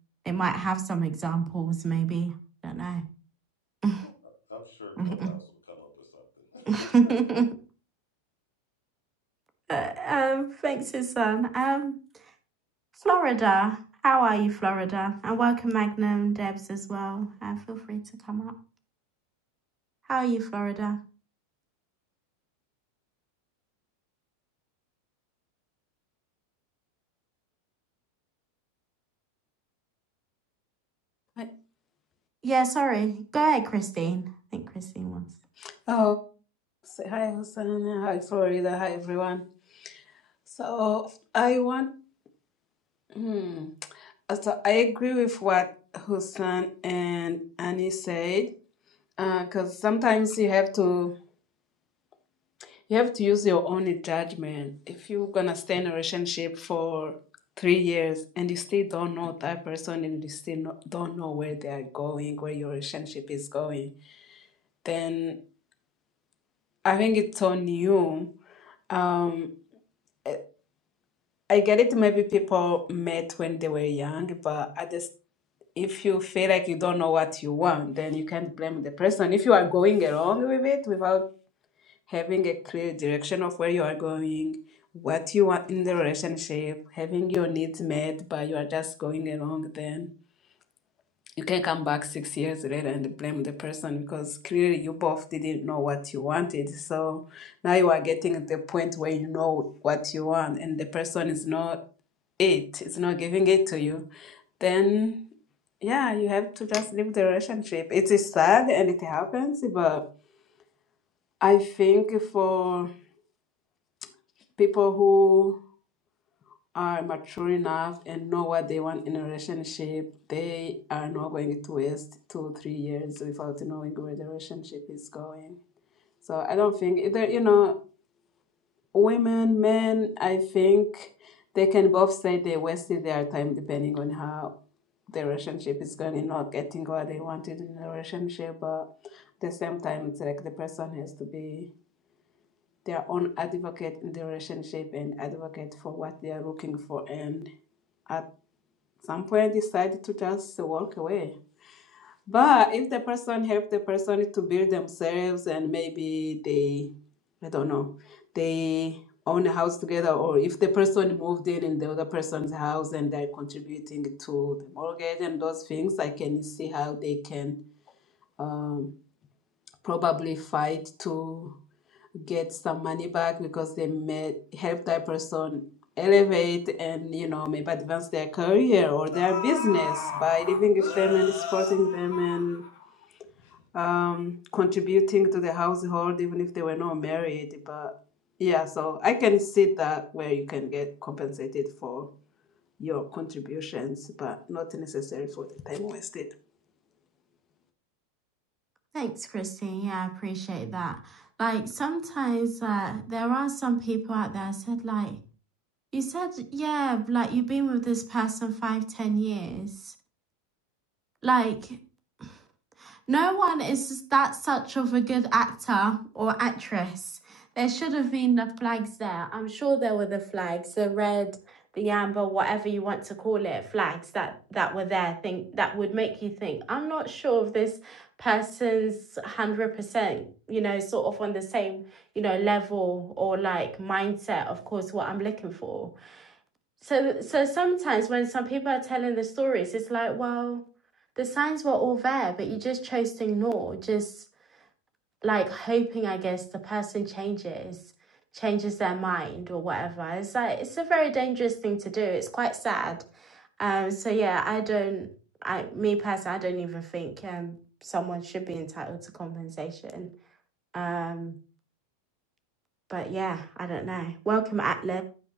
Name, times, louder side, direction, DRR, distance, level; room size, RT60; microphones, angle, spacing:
voice 1, 0.2-2.3 2.6-3.1 3.8-4.0 5.0-5.3 6.7-7.5 9.7-12.0 13.0-18.0 18.3-18.5 20.1-21.0 32.4-35.3 198.9-205.2 205.9-209.9 211.2-211.8 212.2-212.4 212.8-236.3 236.8-240.6 241.2-244.1 245.2-247.8 248.3-255.1 255.4-260.1 260.7-261.4 262.9-265.0, right 4 dB, 20° right, 8 dB, 1.5 m, -28 dB
voice 2, 4.5-6.7 7.0-7.1, left 3 dB, 80° left, 3 dB, 2.1 m, -45 dB
voice 3, 35.6-36.2 37.0-39.4 39.8-40.0 40.6-41.1 41.3-41.9 43.1-45.7 45.9-48.5 49.2-51.1 52.6-57.1 57.6-63.9 64.3-64.4 64.8-65.4 66.8-68.3 68.7-69.5 70.2-70.4 71.5-75.1 75.8-81.2 82.1-84.6 84.9-90.1 91.4-101.8 102.4-105.2 105.8-110.0 111.4-112.9 114.6-115.6 116.7-122.0 122.3-125.6 126.3-127.7 128.9-131.1 131.5-134.5 135.1-138.8 139.4-141.7 142.9-147.5 148.1-148.2 149.1-151.3 151.7-151.8 152.0-156.9 157.4-159.0 159.3-167.5 168.4-168.9 169.8-171.5 172.1-175.6 176.0-182.6 183.7-187.9 188.4-192.1 192.8-196.3, left 6 dB, 30° left, 8 dB, 1.4 m, -27 dB
sound 1, 178.6-178.7 179.1-183.0 183.4-183.5, left 6 dB, 55° left, 2.0 m, -34 dB
15.0 x 5.8 x 3.0 m, 0.34 s
figure-of-eight pair, 90°, 0 cm